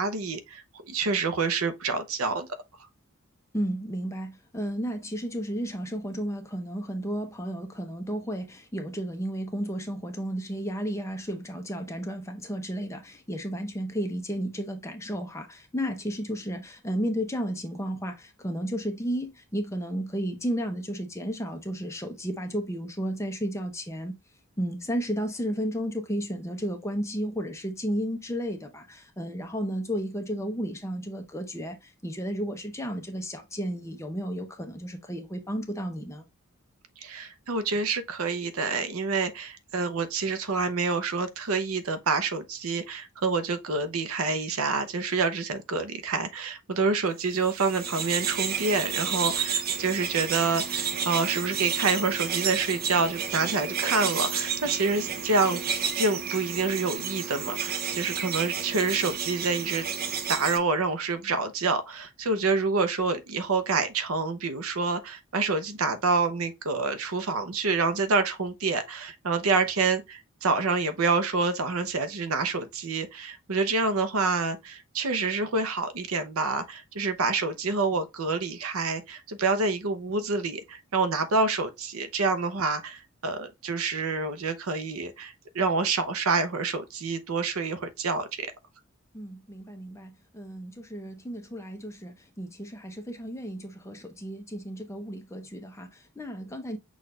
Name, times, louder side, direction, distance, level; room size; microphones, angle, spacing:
voice 1, 0.0-2.5 37.0-55.6 55.9-59.9 60.3-88.5, right 4 dB, 80° right, 0.8 m, -27 dB
voice 2, 3.5-24.2 24.6-36.2 89.1-96.8, equal, 15° left, 0.7 m, -33 dB
Baby Blue Tits, 47.3-60.6, right 7 dB, 45° right, 0.6 m, -31 dB
6.3 x 2.5 x 3.2 m
head